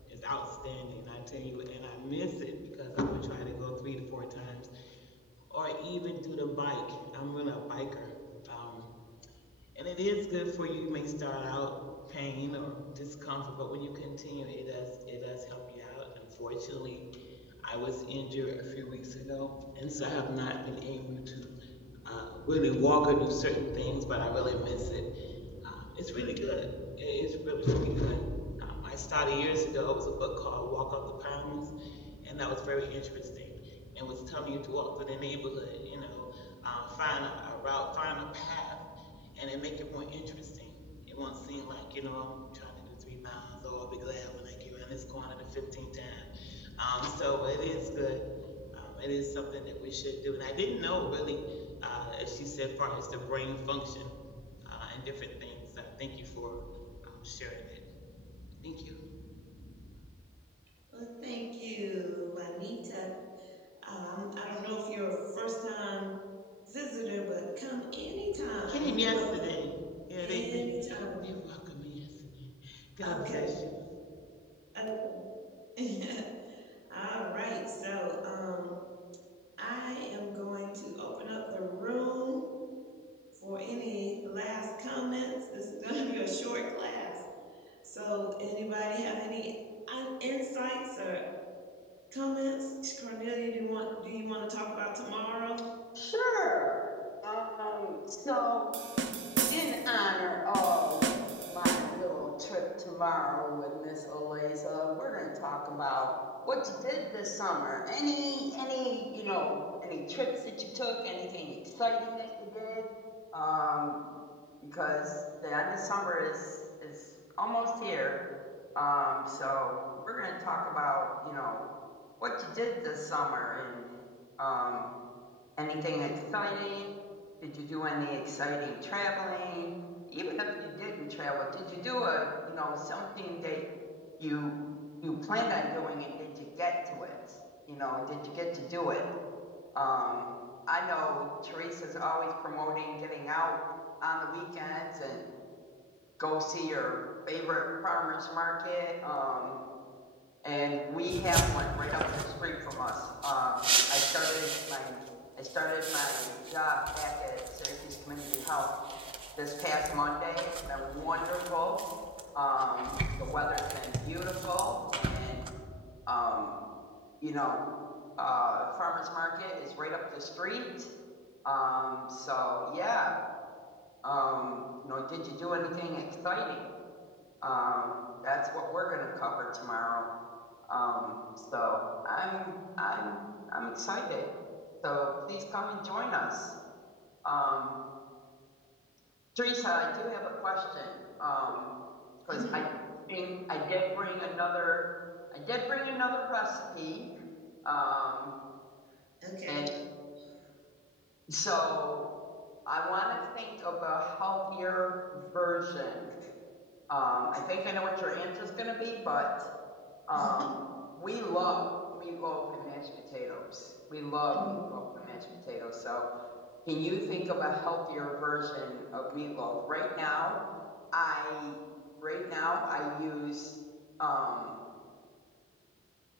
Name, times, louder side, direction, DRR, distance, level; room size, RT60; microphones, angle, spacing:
voice 1, 0.1-5.1 5.5-8.1 8.4-8.9 9.7-11.7 12.1-60.0 68.7-69.8 70.1-70.7 71.2-73.7, left 1 dB, 65° left, 4 dB, 1.1 m, -36 dB
voice 2, 60.9-66.1 66.7-69.6 70.2-71.4 73.0-73.5 74.7-75.3 75.8-78.7 79.6-82.5 83.4-87.2 87.7-89.5 89.9-91.3 92.1-95.7 192.3-192.6 199.2-199.6 200.2-200.5 210.1-210.5 214.3-214.7, equal, 60° right, -2 dB, 2.9 m, -37 dB
voice 3, 96.0-96.9 97.2-98.6 99.5-101.0 101.5-106.1 106.5-112.9 113.3-114.2 114.7-117.0 117.4-118.1 118.8-121.6 122.2-123.9 124.4-124.9 125.6-126.9 127.4-129.7 130.1-133.6 134.2-134.5 135.0-137.4 137.7-139.0 139.7-140.3 140.7-143.6 144.0-145.2 146.2-147.0 147.3-149.6 150.4-155.0 155.4-158.7 159.4-161.8 162.3-165.4 166.1-166.5 167.2-167.6 168.2-170.9 171.4-173.1 174.0-176.7 177.4-177.9 178.2-180.1 180.7-181.2 181.5-183.2 183.5-184.3 184.8-186.5 187.2-187.7 189.4-191.7 192.3-192.7 193.1-194.9 195.3-197.1 197.6-198.3 199.5-199.7 201.3-202.0 202.7-206.3 206.9-209.5 210.1-210.6 211.0-211.7 211.9-215.2 215.5-216.0 216.7-220.4 220.9-221.6 222.0-223.6 224.0-224.6, left 1 dB, 20° left, -2 dB, 1.9 m, -34 dB
sound 1, 98.7-99.9 100.5-102.1, right 4 dB, 85° right, 0.7 m, -33 dB
sound 2, 151.1-152.4 152.7-155.1 155.4-159.9 160.4-162.2 162.6-165.5, right 4 dB, 30° right, 0.8 m, -35 dB
16.5 x 14.5 x 3.0 m, 2.2 s
head